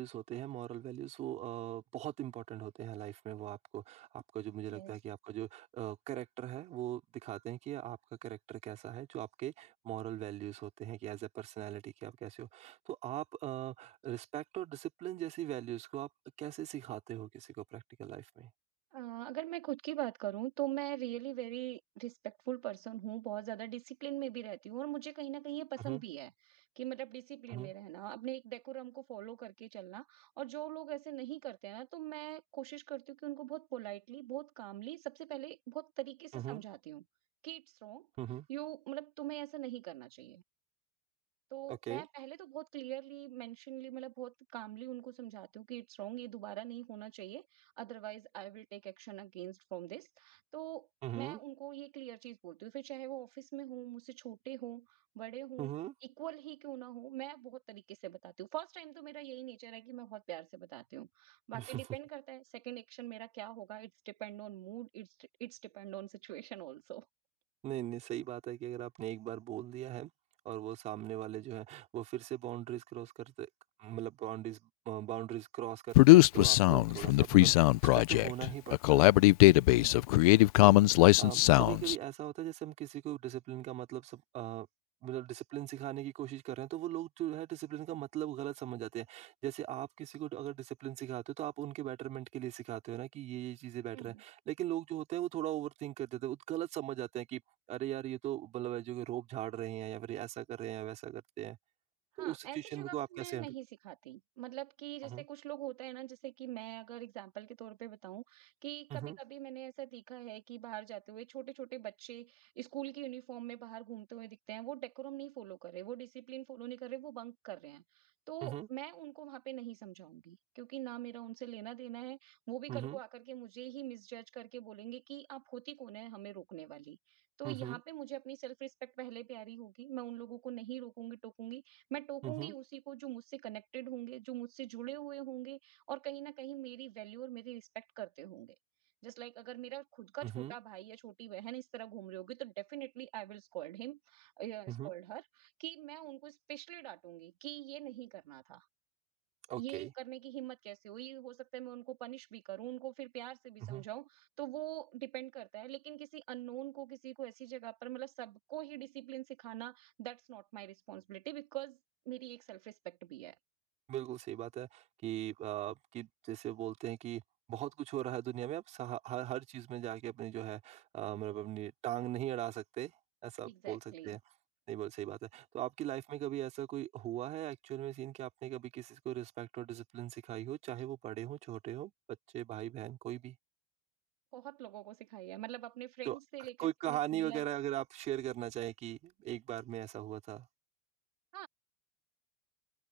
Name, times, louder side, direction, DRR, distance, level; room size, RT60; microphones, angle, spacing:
voice 1, 0.0-16.1 16.4-18.5 25.8-26.0 27.5-27.7 36.3-36.6 38.2-38.5 41.7-42.1 51.0-51.4 55.6-55.9 61.5-61.8 67.6-70.1 70.4-73.5 73.8-79.1 80.6-84.7 85.0-97.4 97.7-101.6 102.2-103.5 105.0-105.2 108.9-109.2 118.4-118.7 122.7-123.0 127.4-127.8 132.2-132.5 140.2-140.5 144.7-144.9 149.5-149.9 153.7-153.8 163.9-167.2 167.5-172.9 173.2-174.2 174.7-181.9 182.3-183.4 186.0-186.2 186.6-190.5, right 14 dB, 40° right, 5.1 m, -40 dB
voice 2, 4.7-5.0 18.9-37.1 37.4-40.4 41.5-50.9 51.2-55.7 56.0-67.1 79.8-80.0 81.5-81.8 93.9-94.2 102.1-138.5 138.8-148.7 149.5-161.8 162.0-163.4 173.4-174.2 184.3-187.4 191.3-191.5, right 17 dB, 90° right, 3.1 m, -44 dB
Human voice, 76.0-82.0, left 19 dB, 75° left, 0.8 m, -22 dB
open air
supercardioid pair, 145°, 19 cm